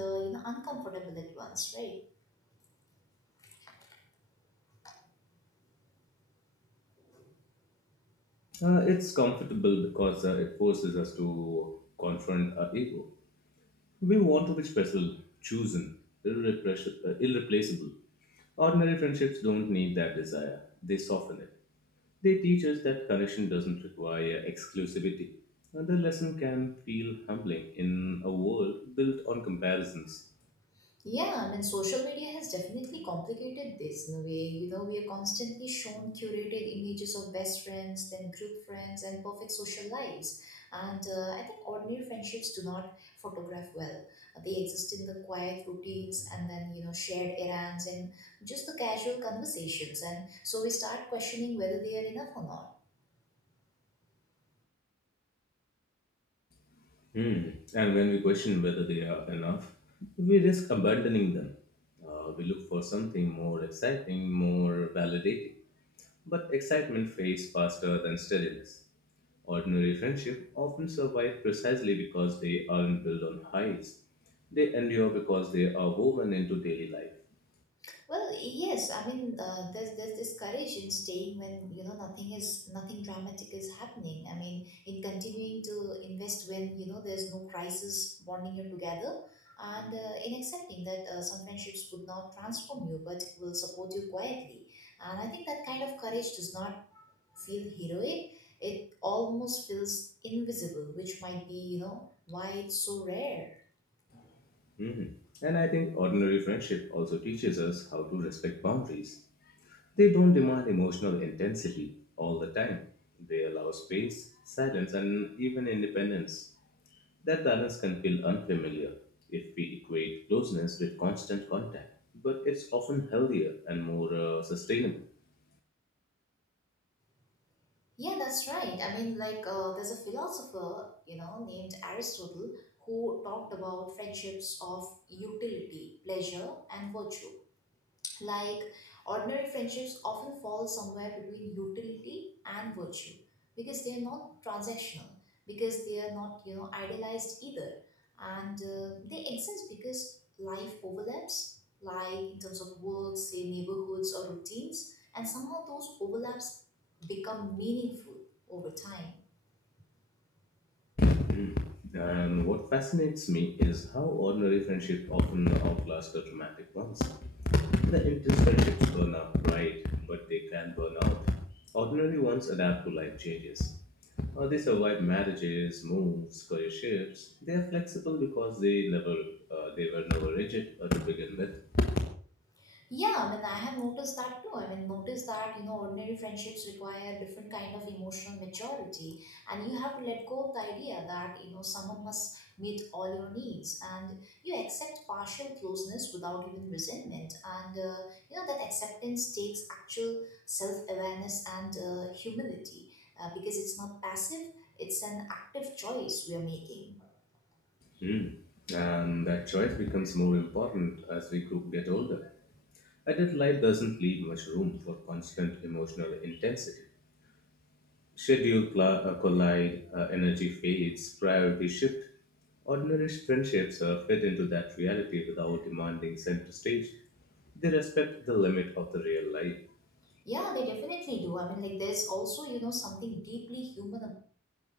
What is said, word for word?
uh, you know uncomfortable at once, right? Uh, it's comfortable because uh, it forces us to confront our ego. We want to be special, chosen, irrepress- uh, irreplaceable. Ordinary friendships don't need that desire, they soften it. They teach us that connection doesn't require exclusivity. And the lesson can feel humbling in a world built on comparisons. Yeah, I mean, social media has definitely complicated this in a way. You know, we are constantly shown curated images of best friends, then group friends, and perfect social lives. And uh, I think ordinary friendships do not photograph well. They exist in the quiet routines and then, you know, shared errands and just the casual conversations. And so we start questioning whether they are enough or not. Hmm. And when we question whether they are enough, we risk abandoning them. Uh, we look for something more exciting, more validating. But excitement fades faster than steadiness. Ordinary friendship often survive precisely because they aren't built on highs. They endure because they are woven into daily life. Well, yes, I mean, uh, there's there's this courage in staying when you know nothing is nothing dramatic is happening. I mean, in continuing to invest when you know there's no crisis bonding you together, and uh, in accepting that uh, some friendships would not transform you, but will support you quietly. And I think that kind of courage does not feel heroic. It almost feels invisible, which might be you know why it's so rare. Mhm. And I think ordinary friendship also teaches us how to respect boundaries. They don't demand emotional intensity all the time. They allow space, silence, and even independence. That balance can feel unfamiliar if we equate closeness with constant contact, but it's often healthier and more uh, sustainable. Yeah, that's right. I mean, like, uh, there's a philosopher, you know, named Aristotle, who talked about friendships of utility, pleasure, and virtue. Like, ordinary friendships often fall somewhere between utility and virtue because they are not transactional, because they are not, you know, idealized either. And uh, they exist because life overlaps, like in terms of work, say, neighborhoods or routines, and somehow those overlaps become meaningful over time. And what fascinates me is how ordinary friendship often outlast the dramatic ones. The intense friendships burn out bright, but they can burn out. Ordinary ones adapt to life changes. Uh, they survive marriages, moves, career shifts. They are flexible because they never, uh, they were never rigid uh, to begin with. Yeah, I mean, I have noticed that too. I mean, notice that you know, ordinary friendships require different kind of emotional maturity, and you have to let go of the idea that you know someone must meet all your needs, and you accept partial closeness without even resentment, and uh, you know that acceptance takes actual self awareness and uh, humility, uh, because it's not passive; it's an active choice we are making. Hmm. And that choice becomes more important as we grow- get older. Adult life doesn't leave much room for constant emotional intensity. Schedule cl- uh, collide, uh, energy fades, priorities shift. Ordinary friendships uh, fit into that reality without demanding center stage. They respect the limit of the real life. Yeah, they definitely do. I mean, like, there's also you know something deeply human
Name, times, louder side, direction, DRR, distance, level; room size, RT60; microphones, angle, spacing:
voice 1, 0.0-2.0 3.6-3.8 4.8-4.9 7.1-7.3 30.8-52.7 77.8-97.0 97.3-103.6 104.1-104.3 128.0-137.3 138.0-143.1 143.6-145.2 145.5-147.8 148.2-150.1 150.4-151.5 151.8-156.5 157.0-158.2 158.5-159.2 181.3-181.5 182.6-207.1 230.3-234.1, left 1 dB, 20° left, 1 dB, 5.4 m, -38 dB
voice 2, 8.5-11.7 12.0-13.1 14.0-15.2 15.4-15.9 16.2-17.9 18.6-21.5 22.2-25.3 25.7-30.2 57.1-59.7 60.0-61.5 62.0-65.5 66.3-68.8 69.5-73.9 74.5-77.1 104.8-105.1 105.4-109.2 109.7-111.9 112.2-112.8 113.3-116.5 117.2-118.9 119.3-121.9 122.2-125.0 161.0-171.3 171.7-173.7 174.2-182.1 208.0-208.3 208.7-212.3 213.1-216.8 218.2-222.0 222.7-226.9 227.6-229.6, left 2 dB, 50° left, 7 dB, 1.3 m, -30 dB
16.5 x 10.5 x 5.5 m, 0.43 s
head